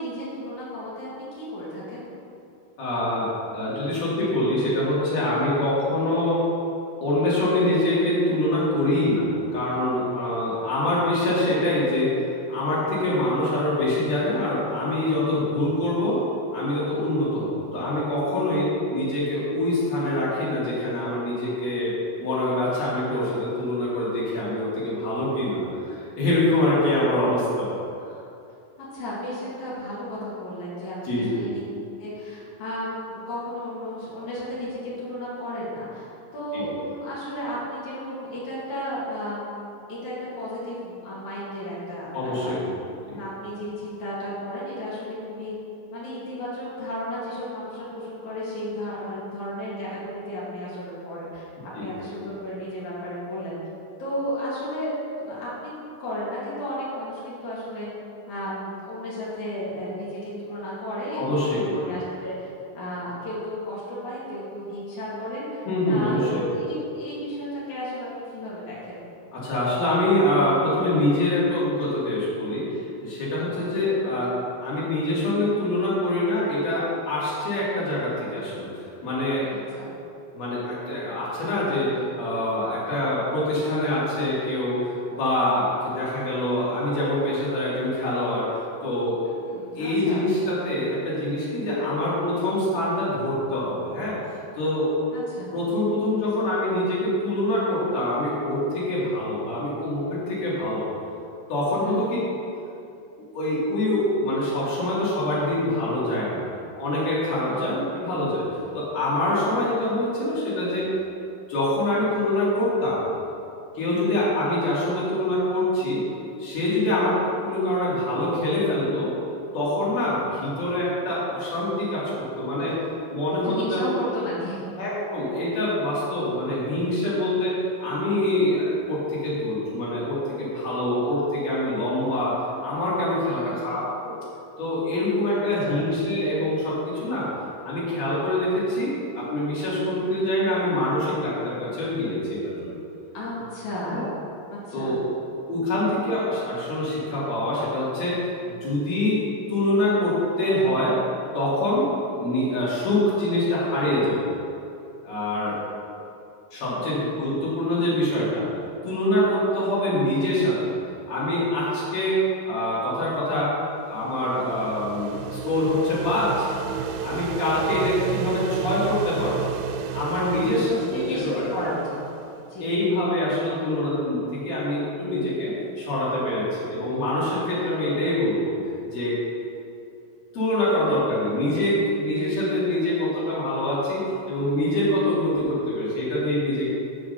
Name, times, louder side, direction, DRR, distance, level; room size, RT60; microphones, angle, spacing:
voice 1, 0.0-2.1 28.8-31.6 32.0-36.1 36.3-39.5 39.9-42.6 43.1-45.6 45.9-53.6 54.0-54.9 55.2-55.7 56.0-57.9 58.3-62.5 62.7-65.6 65.9-69.0 73.6-74.0 79.5-79.9 89.2-90.3 95.1-95.5 101.7-102.1 107.5-107.6 116.7-117.0 123.4-124.7 133.3-133.7 135.3-135.8 143.1-144.1 144.5-144.9 156.6-156.9 170.3-172.0 172.5-172.7, equal, 55° left, -8 dB, 3.7 m, -33 dB
voice 2, 2.8-6.4 7.0-12.2 12.5-16.2 16.5-27.7 31.0-31.5 36.5-36.6 42.1-42.6 51.8-51.9 61.2-61.9 65.7-66.4 69.3-74.3 74.6-79.5 80.3-81.9 82.2-89.1 89.8-94.2 94.6-94.9 95.5-100.9 101.5-102.2 103.3-106.4 106.8-108.4 108.7-110.9 111.5-113.0 113.7-116.0 116.4-117.1 117.4-119.1 119.5-122.8 123.1-123.9 124.8-132.3 132.6-134.1 134.6-137.3 137.6-142.8 143.9-144.0 144.7-145.0 145.5-149.2 149.5-151.0 151.3-151.9 152.2-154.2 155.0-155.6 156.5-158.4 158.8-160.7 161.1-163.6 163.9-166.5 167.0-169.5 169.9-171.5 172.6-178.5 178.9-179.1 180.3-186.7, left 1 dB, 85° left, -8 dB, 4.6 m, -25 dB
Industry Buzz, 163.7-172.5, right 8 dB, 80° right, 2.2 m, -33 dB
10.0 x 6.2 x 6.8 m, 2.7 s
omnidirectional pair, 4.2 m